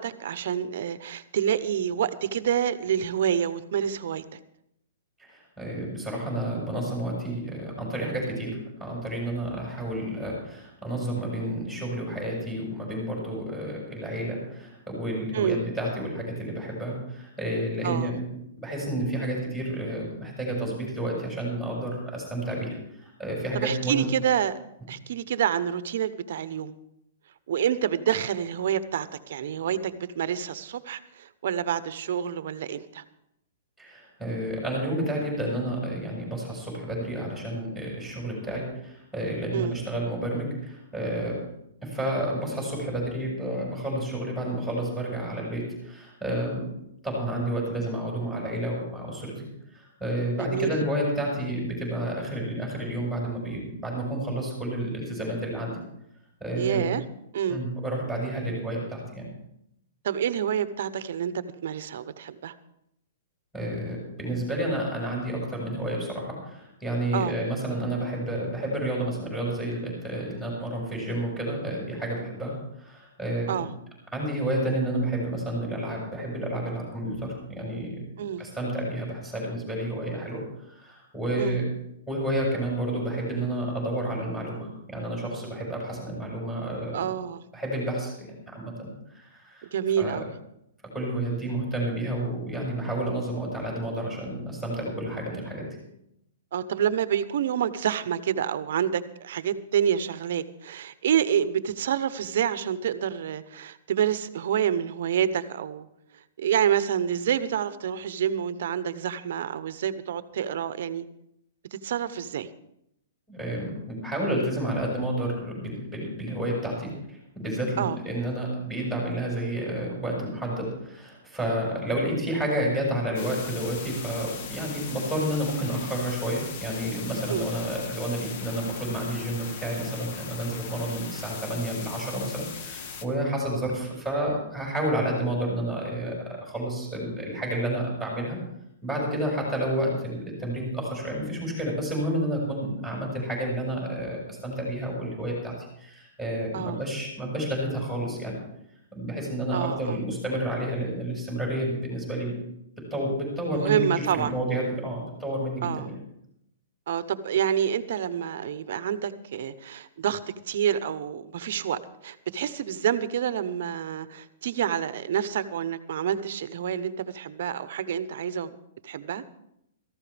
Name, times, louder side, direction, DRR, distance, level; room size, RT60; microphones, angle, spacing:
voice 1, 0.0-4.4 15.3-15.6 17.8-18.1 23.5-24.5 24.9-26.8 27.5-33.0 39.5-39.8 50.4-50.7 56.5-57.0 57.3-57.6 60.0-62.5 67.1-67.4 73.5-73.7 78.2-78.4 81.4-81.6 86.9-87.4 89.7-90.3 96.5-105.9 106.4-111.1 111.7-112.5 117.8-118.0 127.3-127.5 146.5-146.8 149.5-150.0 153.5-154.3 155.6-155.9 156.9-160.2 160.5-168.5 168.8-169.2, right 9 dB, 65° right, 13 dB, 0.9 m, -28 dB
voice 2, 5.2-24.1 33.8-41.5 41.8-46.7 47.0-49.5 49.7-55.8 56.4-57.0 57.5-59.3 63.5-73.6 74.1-78.0 78.4-81.7 82.1-87.1 87.5-89.7 90.0-90.2 90.9-95.8 113.3-138.4 138.8-148.4 148.9-152.3 152.8-156.0, right 1 dB, 5° left, -3 dB, 5.3 m, -30 dB
sound 1, 123.1-133.0, left 6 dB, 45° left, 1.2 m, -39 dB
17.5 x 14.0 x 3.5 m, 0.77 s
hypercardioid pair, 155°, 0 cm